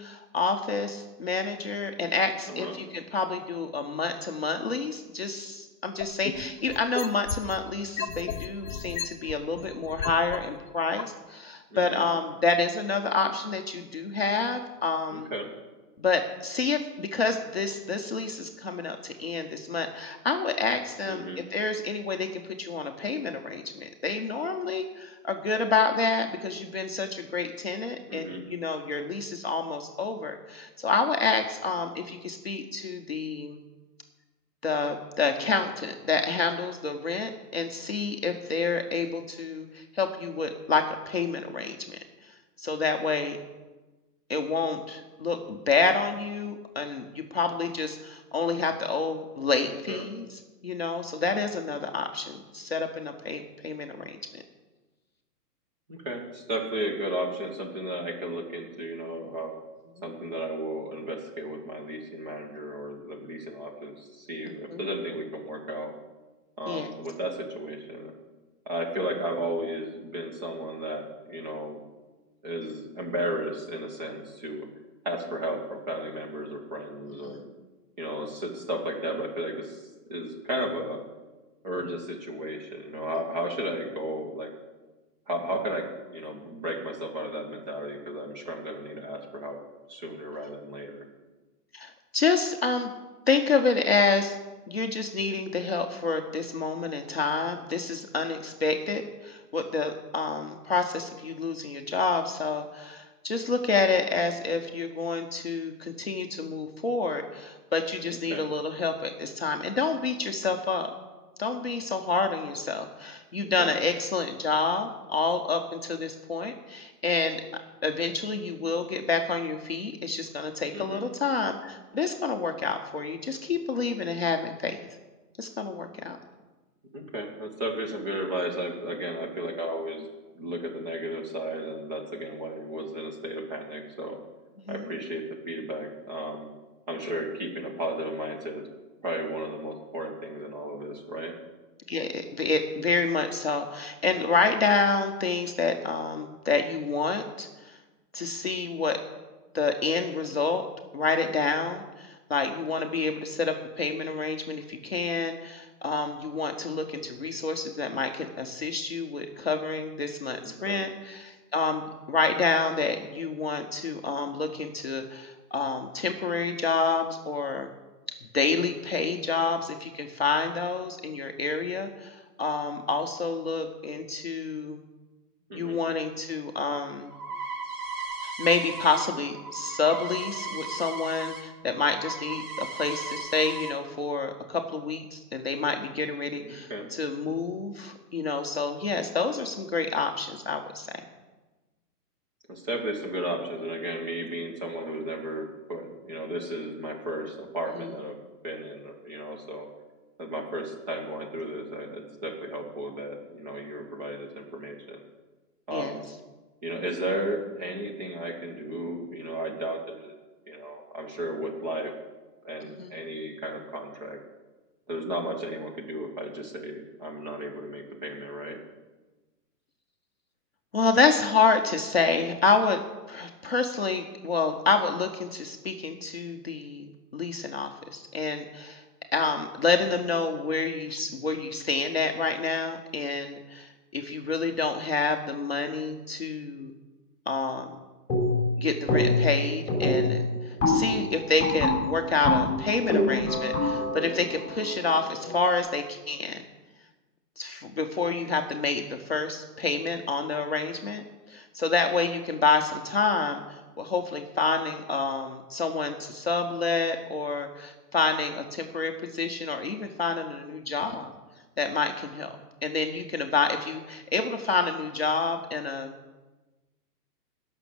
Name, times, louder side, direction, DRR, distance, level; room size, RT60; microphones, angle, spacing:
voice 1, 0.0-15.3 16.0-21.2 21.5-33.6 34.6-43.4 44.3-50.2 50.6-54.2 64.7-64.8 66.7-66.9 77.2-77.4 91.7-92.9 93.3-94.4 94.7-110.9 111.4-117.4 117.8-124.8 125.4-126.2 134.6-134.9 141.9-147.8 148.1-149.0 149.5-150.6 150.9-167.7 168.3-174.8 175.5-177.1 178.2-191.0 197.8-197.9 205.7-205.9 212.8-212.9 220.7-222.8 223.1-228.8 229.1-236.7 237.3-237.8 238.6-246.5 247.4-261.1 261.6-262.3 262.6-266.1, left 4 dB, 40° left, 3 dB, 0.6 m, -28 dB
sound 1, 6.0-7.6 8.0-10.4 11.0-11.1, left 7 dB, 55° left, 1.0 m, -33 dB
voice 2, 11.7-12.0 15.1-15.5 21.0-21.4 28.1-28.4 49.9-50.1 55.9-59.6 60.0-65.9 66.6-68.1 68.6-71.8 72.4-74.7 75.0-77.5 78.0-81.0 81.6-84.5 85.3-89.6 89.9-91.1 108.1-108.5 113.4-113.7 120.7-121.0 126.9-130.1 130.3-134.2 134.7-136.4 136.9-138.7 139.0-141.3 160.4-160.8 175.5-175.8 186.4-186.9 192.5-199.7 200.2-205.0 205.7-206.0 206.6-210.1 210.5-211.9 212.4-214.2 214.9-218.6, right 1 dB, 25° right, 1 dB, 1.5 m, -34 dB
sound 2, 176.6-181.4 181.7-183.7, right 3 dB, 60° right, 2.8 m, -36 dB
sound 3, 238.1-238.5 238.9-239.4 239.7-245.5, left 2 dB, 15° left, 3.7 m, -25 dB
16.5 x 6.1 x 6.9 m, 1.2 s
hypercardioid pair, 180°, 49 cm